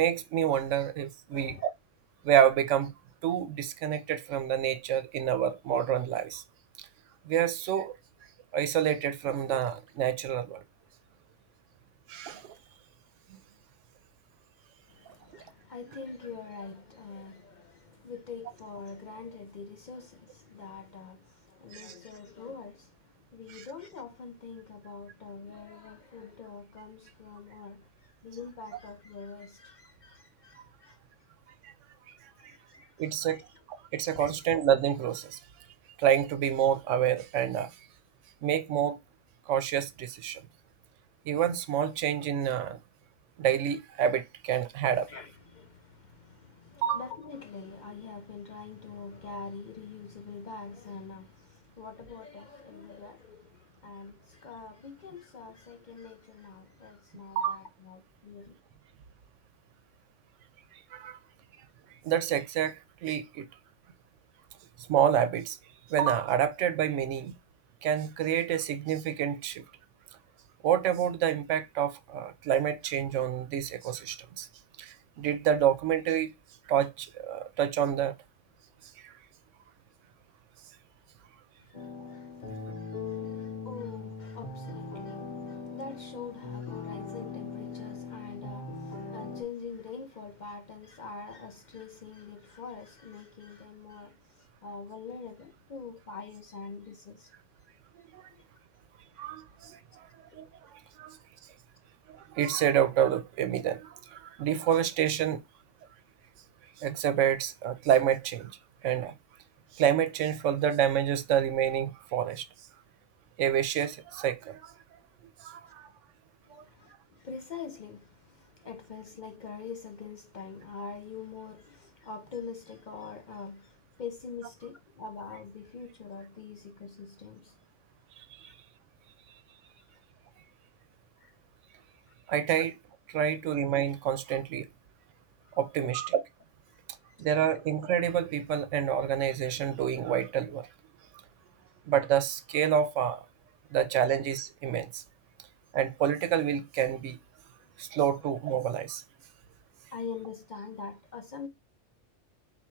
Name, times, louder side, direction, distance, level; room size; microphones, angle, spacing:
voice 1, 0.0-1.7 2.2-2.9 3.2-6.4 6.8-6.9 7.2-8.0 8.5-10.6 12.1-12.4 21.7-21.9 23.5-23.7 31.6-31.7 33.0-33.4 33.9-35.4 36.0-37.7 38.4-39.0 39.5-40.4 41.3-42.8 43.4-45.1 46.8-47.0 57.4-57.6 60.9-61.2 62.0-63.4 64.8-65.6 65.9-67.3 67.8-69.6 70.6-74.5 74.8-76.3 76.7-78.1 79.0-79.1 98.1-98.3 99.2-100.0 100.3-100.4 101.0-101.2 102.1-105.4 106.8-108.6 108.8-109.1 109.7-112.5 113.4-114.7 115.4-115.9 116.5-116.6 128.4-128.5 132.3-132.7 133.1-134.7 135.6-136.2 137.2-140.7 141.9-143.2 143.7-145.0 145.7-147.2 147.8-149.0, right 9 dB, 90° right, 0.9 m, -28 dB
voice 2, 1.3-1.7 14.9-31.0 32.3-33.4 34.1-34.3 45.1-58.6 81.6-97.3 98.3-98.4 100.3-100.4 115.6-115.7 116.5-127.6 128.4-128.5 129.9-130.0 131.2-131.3 132.1-132.2 132.6-132.7 133.2-133.3 135.4-135.7 136.7-136.8 137.2-137.5 149.9-151.5, left 5 dB, 55° left, 0.5 m, -44 dB
Bubbles Short Bassy Bursts, 9.2-9.9 12.1-12.8 14.9-15.5, right 9 dB, 60° right, 0.7 m, -49 dB
sound 1, 81.7-89.4, left 4 dB, 35° left, 0.9 m, -40 dB
4.2 x 2.3 x 4.3 m
omnidirectional pair, 1.2 m